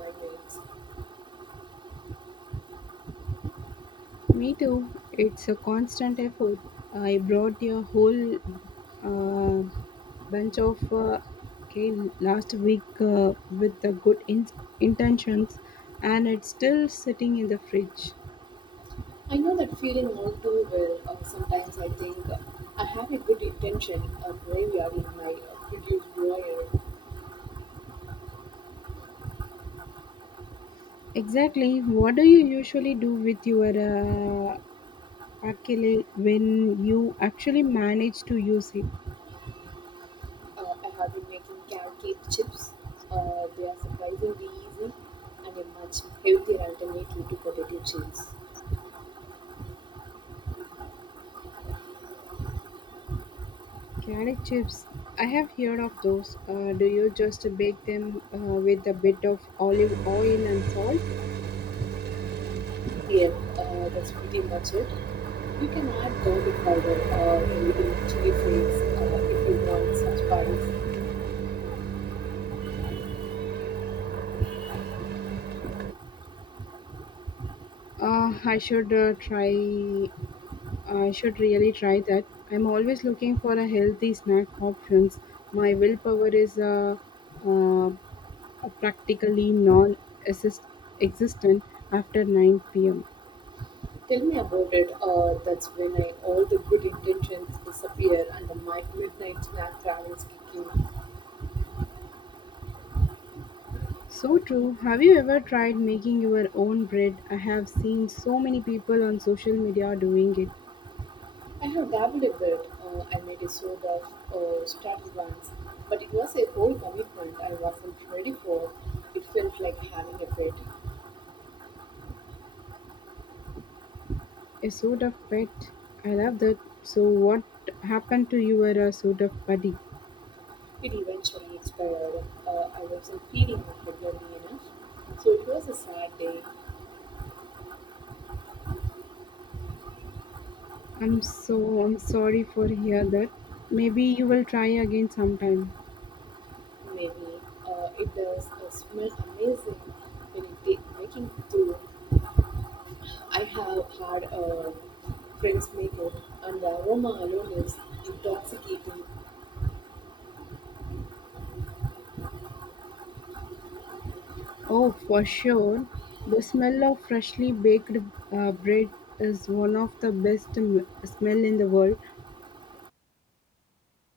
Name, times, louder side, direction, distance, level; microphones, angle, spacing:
voice 1, 4.3-6.6 6.9-8.6 9.0-9.7 10.3-11.2 11.7-14.5 14.8-15.5 16.0-18.1 31.1-34.6 35.4-38.8 54.1-54.8 55.2-61.0 78.0-80.1 80.9-82.2 82.5-85.1 85.5-87.0 87.4-88.0 88.6-90.0 90.2-90.6 91.0-91.6 91.9-93.0 104.1-110.5 124.6-125.7 126.0-126.6 126.8-127.4 127.8-129.8 141.0-143.3 143.7-145.7 164.7-165.9 166.3-168.9 169.2-170.9 171.2-172.0, left 6 dB, 55° left, 1.6 m, -24 dB
voice 2, 19.3-21.0 21.4-22.4 22.8-25.4 25.9-26.7 40.6-40.7 41.0-41.1 41.7-42.1 43.1-43.7 44.0-44.3 44.8-44.9 46.2-47.0 47.5-47.6 47.9-48.0 53.1-53.2 63.1-63.9 64.3-64.9 65.6-67.9 68.2-68.6 69.0-69.2 69.5-69.9 70.3-70.6 74.6-74.7 89.7-89.8 94.1-97.4 98.0-98.3 98.7-100.0 100.6-100.9 103.0-103.1 107.8-107.9 111.6-112.6 112.9-113.3 113.6-114.0 114.3-115.0 115.9-116.9 117.2-117.7 118.1-118.7 119.3-119.7 120.4-120.5 130.9-131.2 131.8-132.2 132.5-133.0 133.3-133.6 134.0-134.1 135.3-135.6 136.0-136.4 142.6-142.7 146.9-147.1 147.7-148.4 148.9-149.1 149.4-149.6 150.7-150.8 151.2-151.3 151.5-151.8 152.1-152.2 153.3-154.7 155.4-156.1 156.4-157.6 158.2-158.4, right 3 dB, 30° right, 5.2 m, -27 dB
sound 1, 59.7-75.9, right 8 dB, 80° right, 5.1 m, -30 dB
wide cardioid pair, 155°, 17 cm